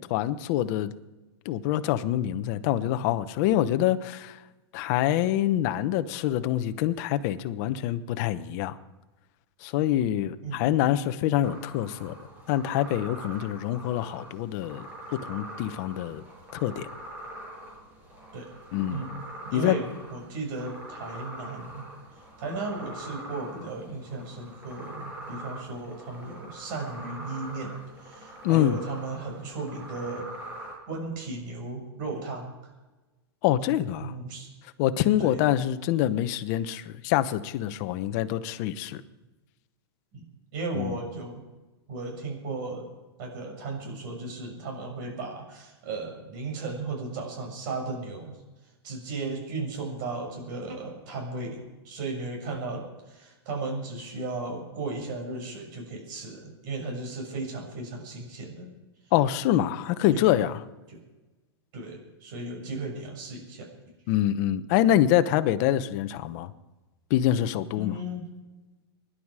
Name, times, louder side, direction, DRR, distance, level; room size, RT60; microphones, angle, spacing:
voice 1, 0.1-0.9 1.4-4.4 4.7-8.8 9.6-12.1 12.5-14.9 15.1-16.2 16.5-16.9 18.7-19.0 19.5-19.8 28.4-28.8 33.4-34.1 34.8-39.0 40.7-41.0 59.1-60.6 64.1-66.5 67.1-68.0, left 12 dB, 40° left, 11 dB, 0.9 m, -25 dB
sound 1, 11.4-30.8, right 1 dB, 15° right, 6.6 m, -43 dB
voice 2, 19.4-21.9 22.4-27.7 28.0-30.3 30.9-32.5 34.0-34.5 35.2-35.4 40.1-40.2 40.5-41.4 41.9-42.9 43.2-48.4 48.8-58.7 59.5-59.7 60.1-60.3 60.9-61.0 61.7-63.7 67.7-68.2, right 3 dB, 50° right, 1 dB, 6.5 m, -35 dB
24.5 x 11.5 x 4.9 m, 1.2 s
hypercardioid pair, 150°, 14 cm